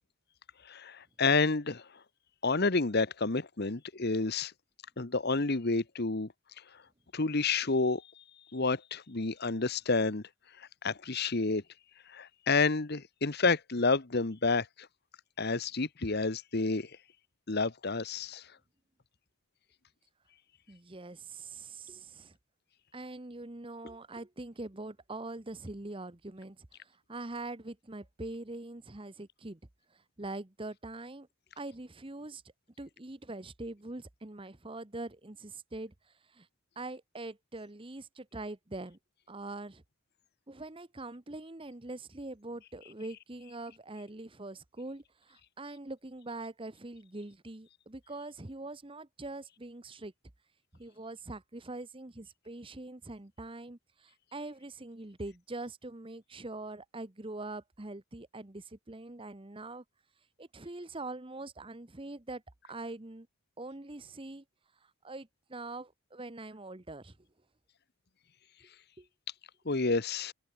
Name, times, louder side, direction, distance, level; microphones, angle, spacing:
voice 1, 0.7-1.9 2.4-4.5 5.0-6.3 7.1-8.0 8.5-10.2 10.6-11.6 12.1-14.9 15.4-16.9 17.5-18.5 69.6-70.3, left 3 dB, 45° left, 1.1 m, -29 dB
voice 2, 20.7-22.4 22.9-29.6 29.9-31.3 31.6-32.4 32.8-35.9 36.3-36.5 36.8-39.0 39.3-39.8 40.5-50.1 50.7-59.8 60.4-62.4 62.7-63.3 63.6-64.4 65.0-67.2 69.0-69.1, right 2 dB, 25° right, 1.0 m, -43 dB
head